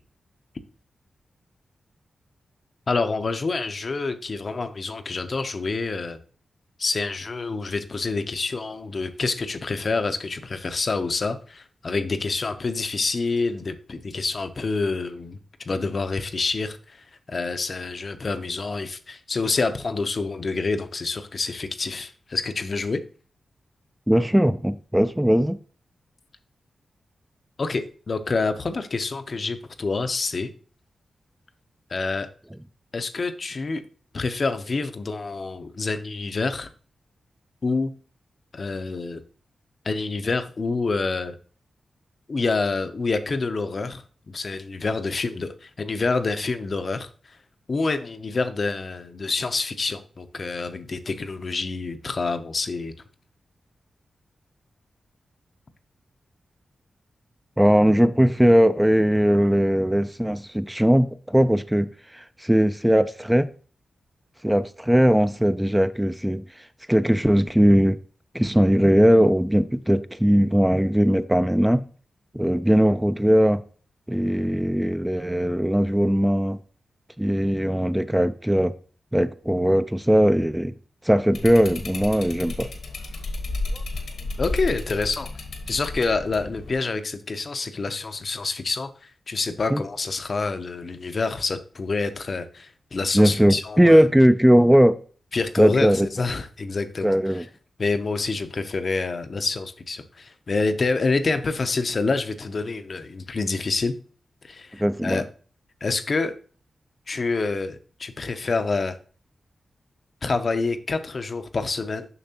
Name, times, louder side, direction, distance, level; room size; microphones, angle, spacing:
voice 1, 2.9-6.2 6.8-15.4 15.7-23.0 27.6-30.5 31.9-32.3 32.9-33.8 34.1-36.7 37.6-37.9 38.5-39.2 39.8-41.4 42.3-47.1 47.7-52.9 83.7-83.8 84.4-85.3 85.7-94.1 95.3-97.4 97.8-103.9 104.4-105.2 105.8-106.3 107.1-109.0 110.2-112.1, left 3 dB, 50° left, 0.6 m, -27 dB
voice 2, 24.1-25.6 57.6-63.5 64.4-68.0 68.3-71.8 72.3-73.6 74.1-76.6 77.2-78.7 79.1-80.7 81.0-82.7 89.7-89.8 93.1-95.0 95.6-96.1 97.0-97.4 104.8-105.2, equal, 5° right, 0.3 m, -19 dB
sound 1, 81.3-86.7, left 2 dB, 85° left, 1.2 m, -32 dB
6.8 x 5.8 x 2.8 m
cardioid pair, 70°, 0 cm